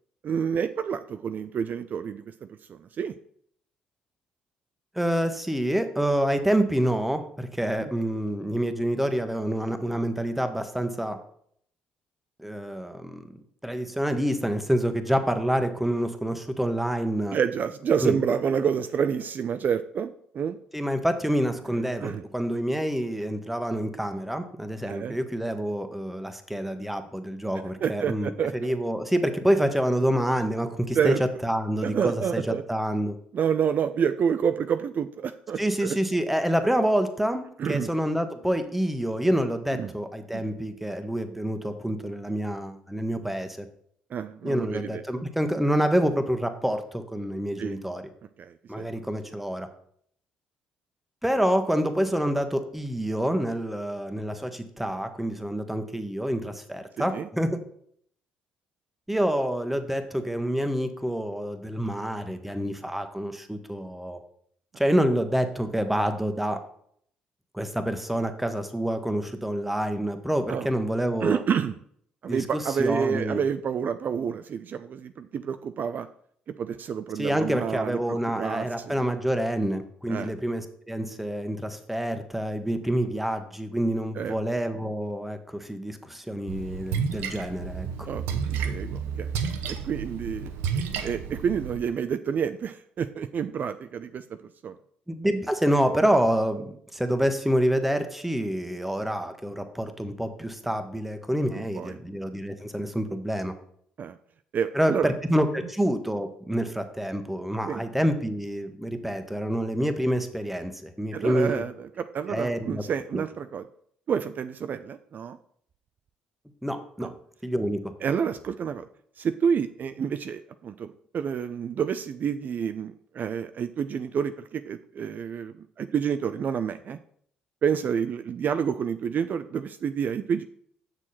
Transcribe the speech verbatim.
Mhmm, ne hai parlato con i tuoi genitori di questa persona? Sì? Uhm, sì, uhm, ai tempi no, perché, mhmm, i miei genitori avevano una una mentalità abbastanza uhm, tradizionalista, nel senso che già parlare con uno sconosciuto online, Eh già, s già mh. sembrava una cosa stranissima, certo. Mh. Sì, ma infatti io mi nascondevo, tipo quando i miei entravano in camera, ad esempio, Eh. io chiudevo, uhm, la scheda di app o del gioco perché, mhmm, preferivo sì, perché poi facevano domande: "Ma con chi stai Certo. chattando? Di cosa stai chattando?" No, no, no, via, co copri copri tutto. Sì, sì, sì, sì, è è la prima volta che sono andato poi io io non le ho Mh. detto ai tempi che lui è venuto appunto nella mia nel mio paese. Ah, Io non non le ho l'avevi detto, detto. perché anche non avevo proprio un rapporto con i miei Sì, genitori, okay, ti sei magari come ce l'ho ora. Però quando poi sono andato io nel nella sua città, quindi sono andato anche io in trasferta, Sì. io le ho detto che è un mio amico del mare di anni fa, conosciuto cioè io non le ho detto che vado da questa persona a casa sua conosciuta online, proprio perché Ah. non volevo Avevi pa ave discussioni. avevi paura paura, sì, diciamo così, p ti preoccupava che potessero Sì, prenderlo anche perché male, avevo una era preoccuparsi. appena maggiorenne, quindi Eh. le prime esperienze in trasferta, i miei primi viaggi, quindi non Certo. volevo, ecco sì, discussioni de del genere, ecco. Oh, ti seguo, okay. E quindi e e quindi non gli hai mai detto niente in pratica di questa persona? Di base no, però se dovessimo rivederci, ora che ho un rapporto un po' più stabile con i Ah, miei, poi. gliel glielo direi senza nessun problema. Eh, e Però è allora perché sono cresciuto nel frattempo, ma ai Sì. tempi, ripeto, erano le mie prime esperienze, i miei E primi allora ehm, cap allora, mhmm, se un'altra cosa, tu hai fratelli e sorelle? No? No, No. no, figlio E unico. allora ascolta una cosa, se tu i ehm, invece appunto, per ehm, dovessi dirgli, mhmm, ehm, ai tuoi genitori perché che ehm, ai tuoi genitori, non a me eh, pensa il il dialogo con i tuoi genitori, dovresti dire ai tuoi ge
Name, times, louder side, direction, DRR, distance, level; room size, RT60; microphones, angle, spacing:
voice 1, 0.2-3.1 7.8-7.9 17.3-20.6 21.7-22.2 24.9-25.2 27.8-28.7 30.9-31.2 31.8-32.6 33.3-36.0 37.6-37.9 39.7-39.9 40.3-40.4 44.1-45.0 47.6-47.8 48.4-48.9 57.0-57.3 70.5-70.7 71.2-71.8 72.2-76.1 76.6-79.0 80.1-80.3 84.2-84.4 88.1-89.3 89.7-90.5 91.0-94.4 94.6-94.8 101.5-102.0 104.0-104.2 104.5-105.1 107.6-107.8 111.1-113.7 114.1-115.4 117.0-117.1 118.0-118.9 119.2-127.0 127.6-130.4, right 7 dB, 50° right, 10 dB, 0.4 m, -29 dB
voice 2, 4.9-11.2 12.4-17.3 18.0-18.2 20.7-31.1 31.4-33.2 35.6-43.7 44.4-48.0 48.7-49.7 51.2-57.6 59.1-64.2 64.8-66.6 67.5-71.4 72.3-73.4 77.2-88.1 95.1-103.5 104.7-111.6 112.3-112.8 113.1-113.2 116.6-117.1 117.4-117.9, equal, 5° right, 7 dB, 1.2 m, -27 dB
Splash splatter, 86.5-91.8, right 6 dB, 70° right, 0.8 m, -31 dB
7.2 x 6.4 x 4.2 m, 0.65 s
hypercardioid pair, 50°, 4 cm